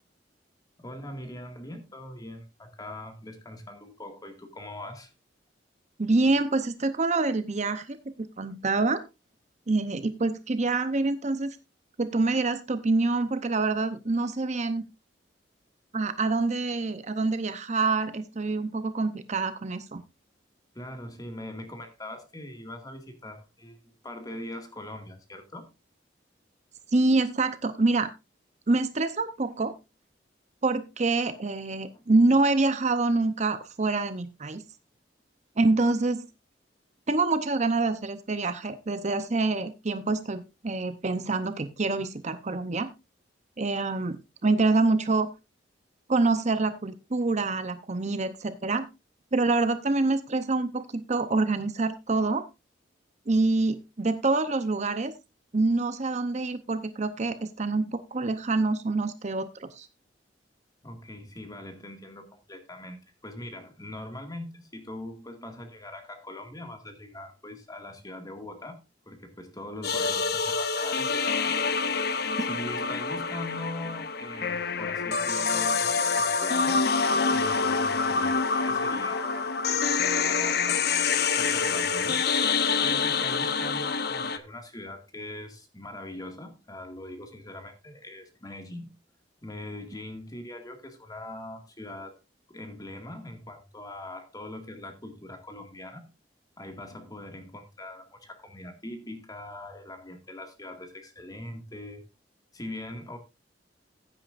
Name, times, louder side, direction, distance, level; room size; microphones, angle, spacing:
voice 1, 0.8-5.1 6.2-6.3 20.7-23.8 24.0-25.7 31.9-32.1 60.8-68.8 69.1-71.6 72.4-76.9 77.2-80.8 81.3-82.3 82.8-88.9 89.4-92.2 92.5-96.1 96.6-102.0 102.5-103.2, left 1 dB, 20° left, 2.0 m, -41 dB
voice 2, 6.0-9.0 9.7-11.6 12.0-14.8 15.9-20.0 26.9-28.1 28.7-29.7 30.6-34.6 35.6-36.3 37.1-42.9 43.6-45.3 46.1-48.9 49.3-52.5 53.3-55.1 55.5-59.9, right 3 dB, 40° right, 0.7 m, -26 dB
sound 1, 69.8-84.4, left 5 dB, 60° left, 0.9 m, -26 dB
15.0 x 9.0 x 2.5 m
head